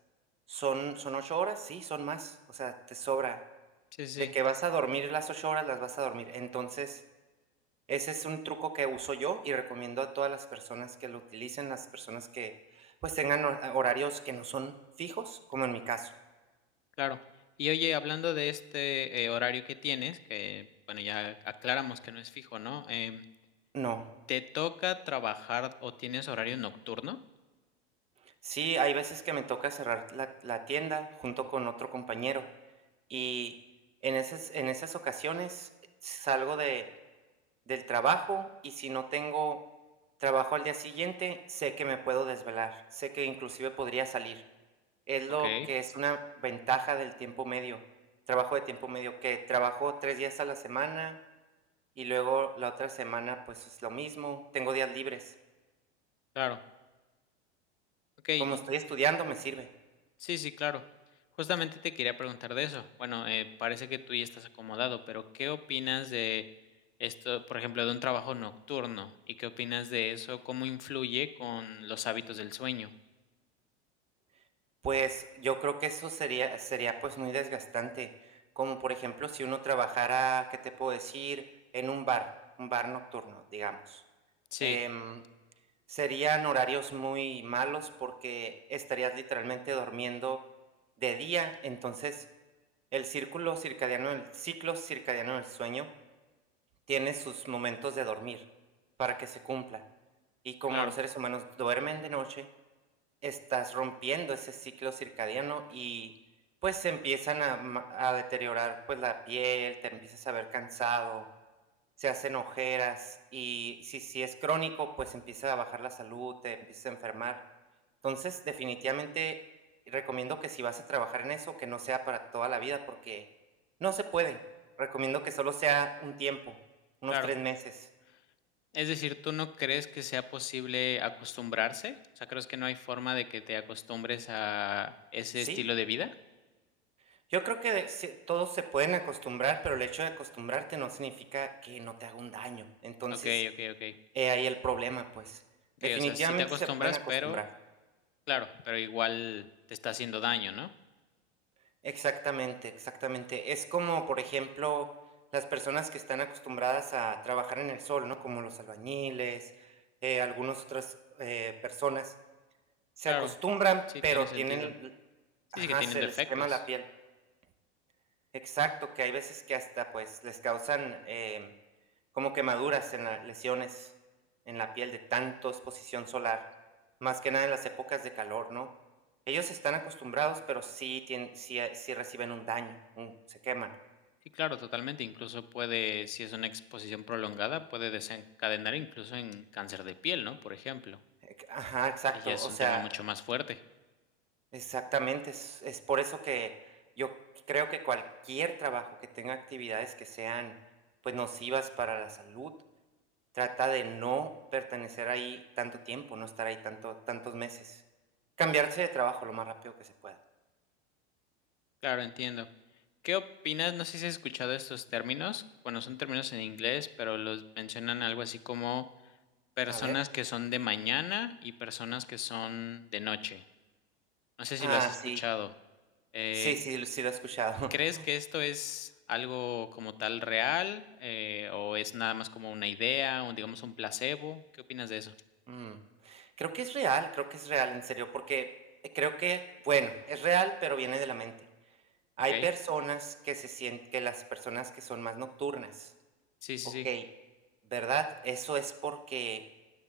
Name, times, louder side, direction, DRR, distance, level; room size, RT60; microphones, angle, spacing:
voice 1, 0.5-3.4 4.2-7.0 7.9-12.5 12.8-16.1 23.7-24.1 28.4-32.5 33.1-33.5 34.0-35.7 36.0-36.9 37.7-39.6 40.2-44.4 45.1-47.8 48.3-51.2 52.0-55.3 58.4-59.7 74.8-78.1 78.6-81.4 81.7-82.3 82.6-84.0 84.6-85.2 85.9-90.4 91.0-92.2 92.9-95.9 96.9-98.4 99.0-99.8 100.4-102.5 103.2-106.1 106.6-111.3 112.0-117.4 118.0-119.4 119.9-123.2 123.8-124.4 124.8-126.5 127.0-127.9 135.4-135.7 137.3-143.3 144.1-145.4 145.8-147.0 147.3-147.5 151.8-154.9 155.3-159.7 160.0-162.1 163.0-164.9 165.5-166.8 168.4-171.5 172.2-173.9 174.5-176.4 177.0-178.7 179.3-183.7 191.4-192.8 194.5-196.5 197.0-197.1 197.5-200.5 201.0-202.5 203.3-207.8 208.4-210.2 219.7-220.0 224.6-225.2 226.3-227.7 235.5-235.8 236.0-238.5 238.9-241.3 242.2-245.9 246.6-247.1 247.7-249.4, right 7 dB, 20° right, 11 dB, 0.5 m, -33 dB
voice 2, 4.0-4.3 17.0-17.2 17.6-23.2 24.3-27.2 45.4-45.7 56.4-56.6 58.2-58.6 60.2-60.8 61.4-66.4 67.0-72.9 84.5-84.8 100.7-100.9 127.1-127.3 128.7-136.1 143.1-143.9 145.8-147.4 148.3-150.7 163.1-163.3 164.1-164.7 165.6-166.6 184.3-191.0 192.2-193.6 211.8-212.5 213.0-218.8 219.6-223.4 224.4-225.5 226.1-226.5 227.7-234.4 234.7-235.1 242.3-242.5 246.4-246.9, left 12 dB, 85° left, 16 dB, 0.5 m, -34 dB
13.0 x 10.0 x 2.2 m, 1.2 s
hypercardioid pair, 95°, 34 cm